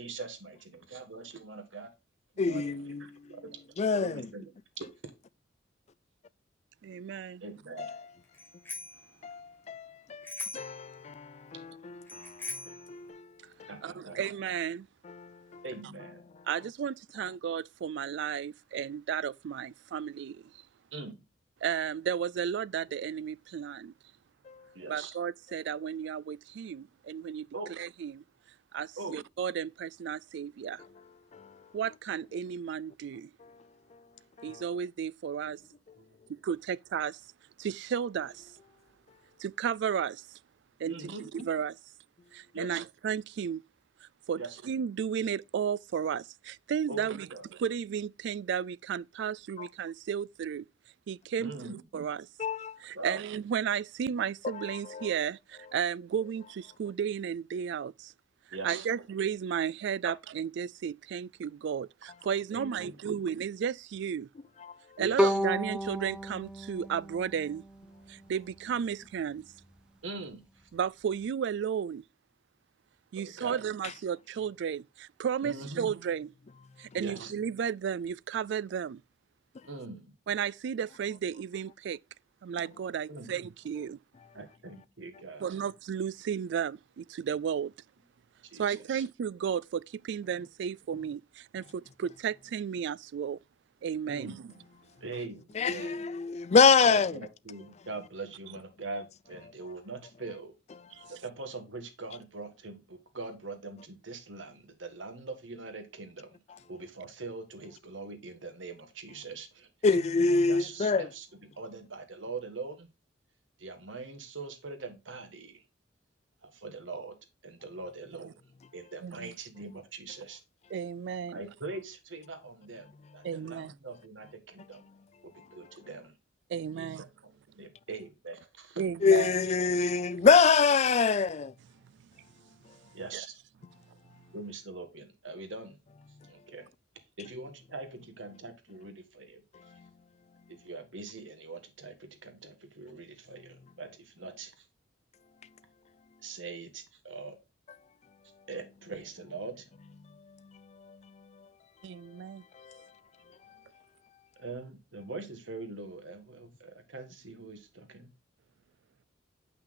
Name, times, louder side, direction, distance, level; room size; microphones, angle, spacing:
voice 1, 0.0-1.9 2.3-3.6 3.9-5.1 7.4-7.9 13.7-14.2 15.6-16.2 20.9-21.2 24.7-25.2 27.5-27.7 29.0-29.2 40.9-41.2 42.5-42.8 44.4-44.5 46.9-47.4 51.4-51.8 52.9-53.2 58.5-58.9 60.0-60.1 62.5-63.2 65.0-65.4 70.0-70.7 73.1-73.6 75.4-75.9 76.9-77.3 79.6-80.1 83.1-83.3 84.3-85.5 88.5-89.0 94.1-94.4 95.0-96.1 96.8-100.5 101.0-106.4 106.7-109.7 110.5-112.9 113.6-115.6 116.4-117.2 117.4-118.4 118.7-120.4 121.3-122.9 123.1-124.8 125.2-126.2 126.8-127.1 127.5-128.8 132.9-133.3 134.3-135.8 136.2-136.7 137.2-139.4 140.5-144.6 146.2-147.3 148.5-149.7 154.4-158.1, right 3 dB, 85° right, 1.7 m, -42 dB
voice 2, 2.4-3.0 3.8-4.2 9.2-10.3 10.5-11.3 11.8-12.3 12.7-13.2 13.6-13.7 24.5-24.6 52.4-52.7 54.9-55.1 95.6-97.1 109.8-111.0 129.0-131.5, left 5 dB, 35° left, 0.4 m, -25 dB
voice 3, 6.8-7.4 13.8-14.9 16.5-20.6 21.6-23.9 24.9-27.5 27.8-28.2 28.7-30.8 31.7-33.3 34.4-35.6 36.3-37.2 37.6-38.5 39.4-40.3 40.8-41.8 42.3-43.6 44.0-47.3 47.5-50.6 51.1-51.5 51.9-52.3 52.8-58.1 58.6-64.3 65.0-67.6 68.1-69.5 70.7-72.0 73.1-76.3 76.8-79.0 80.3-82.0 82.4-84.0 85.4-87.7 88.6-93.4 93.8-94.3 101.0-101.1 109.9-110.0 119.0-119.3 120.7-121.4 123.2-123.7 126.5-127.0 128.8-129.4 133.1-133.3 151.8-152.4, right 8 dB, 65° right, 0.3 m, -33 dB
Bicycle bell, 8.3-9.0 10.2-10.8 12.1-12.8, left 2 dB, 10° left, 1.9 m, -40 dB
Bowed string instrument, 65.2-68.2, equal, 5° right, 0.8 m, -31 dB
8.3 x 5.7 x 3.7 m
head